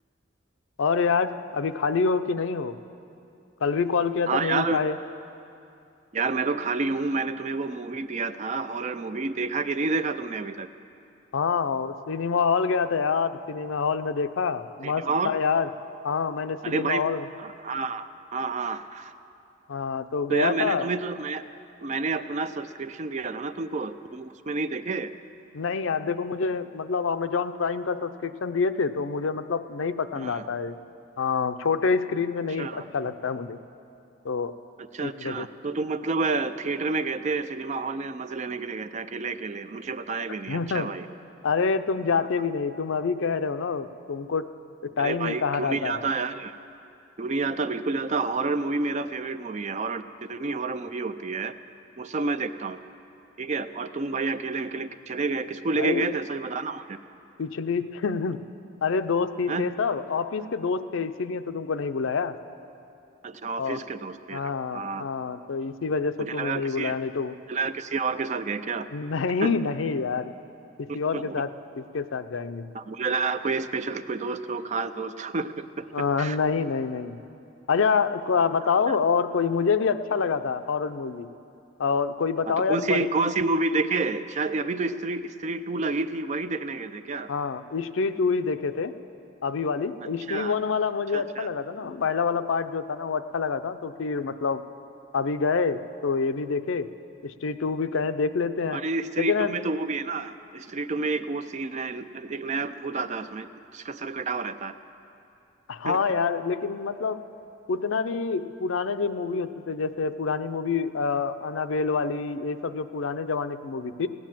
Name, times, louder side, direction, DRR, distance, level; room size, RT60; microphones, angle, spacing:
voice 1, 0.8-2.7 3.6-5.0 11.3-15.7 16.0-17.3 19.7-20.9 25.5-30.7 31.2-33.6 34.2-34.5 35.0-35.5 40.5-40.9 41.4-44.5 44.8-46.0 55.8-56.0 57.4-58.4 58.8-62.3 63.6-63.8 64.3-67.3 68.9-70.3 70.8-71.5 71.8-72.6 75.9-77.2 77.7-81.3 81.8-83.1 87.3-88.9 89.4-94.6 95.1-96.9 97.2-98.8 99.2-99.5 105.7-107.2 107.7-114.1, left 5 dB, 80° left, 11 dB, 0.5 m, -27 dB
voice 2, 4.3-4.8 6.1-10.7 14.8-15.3 16.6-17.1 17.4-19.1 20.3-21.4 21.8-25.1 30.2-30.5 32.6-32.8 34.8-41.1 42.2-42.3 45.0-46.5 47.2-50.0 50.3-51.5 52.0-52.8 53.4-57.0 59.5-59.7 63.2-65.1 66.2-67.0 67.5-68.9 69.4-69.5 70.9-71.4 72.7-75.8 76.2-76.4 78.9-79.0 82.6-87.3 90.3-90.5 91.1-91.5 98.7-104.7 105.8-106.0, right 3 dB, 35° right, 10 dB, 0.4 m, -29 dB
16.5 x 9.6 x 7.4 m, 2.6 s
head